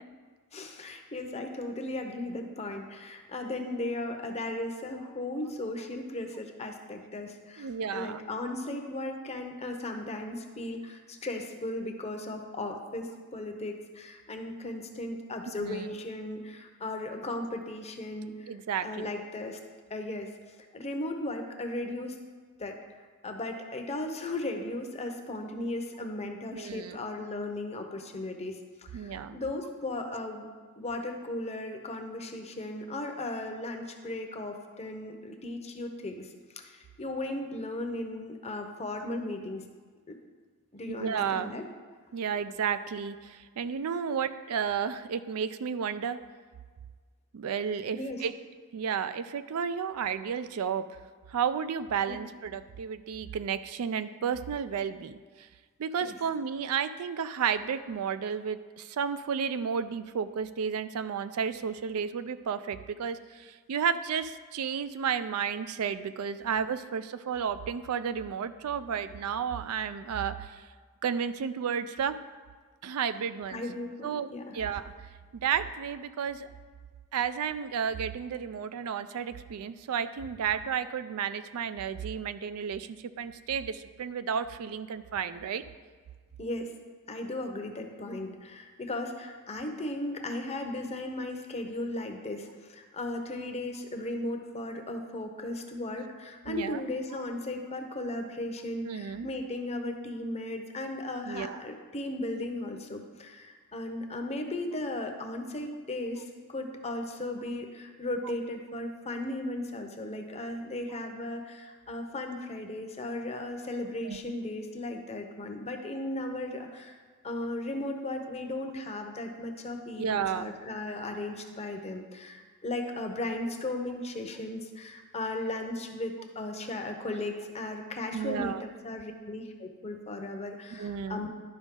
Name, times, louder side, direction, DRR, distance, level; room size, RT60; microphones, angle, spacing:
voice 1, 0.5-18.5 18.8-19.6 19.9-20.3 20.7-22.2 22.6-22.8 23.2-30.5 30.8-39.6 40.1-40.2 40.7-41.7 47.9-48.2 52.1-52.2 56.0-56.1 73.5-74.6 86.4-86.7 87.1-117.0 117.2-131.3, left 2 dB, 30° left, 4 dB, 0.7 m, -36 dB
voice 2, 7.6-8.2 15.6-15.9 18.5-19.1 26.5-27.0 28.9-29.4 40.9-41.6 42.1-46.2 47.3-48.3 48.7-50.9 51.3-55.5 55.8-70.6 71.0-72.2 72.8-73.6 74.0-74.9 75.3-76.5 77.1-85.6 96.5-96.8 98.8-99.3 101.3-101.6 114.0-114.2 120.0-120.5 128.1-128.6 130.8-131.3, right 7 dB, 70° right, 12 dB, 0.4 m, -32 dB
11.5 x 5.1 x 3.7 m, 1.5 s
head